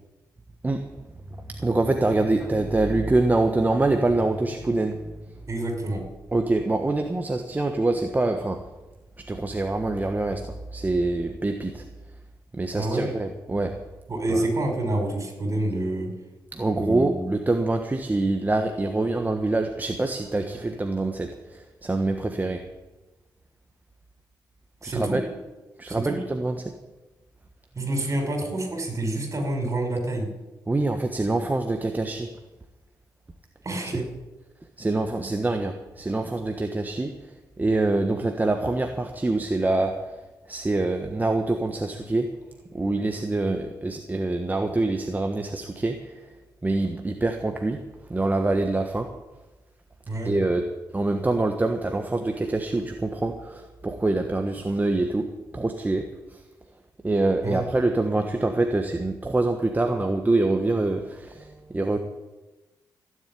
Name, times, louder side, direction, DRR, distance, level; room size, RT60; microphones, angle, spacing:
voice 1, 0.6-0.9 1.3-5.1 6.3-8.7 9.2-11.8 12.5-13.8 14.3-14.5 16.5-22.7 24.8-25.2 25.8-26.7 30.7-32.4 33.9-34.0 34.8-40.2 40.5-42.4 42.7-46.3 46.6-47.8 48.1-49.2 50.2-56.4 57.0-62.0, right 2 dB, 20° right, 5 dB, 1.3 m, -25 dB
voice 2, 5.5-6.0 12.7-13.0 14.1-16.1 16.7-17.3 24.8-25.2 25.9-26.2 27.8-30.3 33.6-34.0 50.1-50.3 57.4-57.6, right 1 dB, 40° right, 4 dB, 5.4 m, -28 dB
16.0 x 7.7 x 9.8 m, 1.1 s
cardioid pair, 70°, 8 cm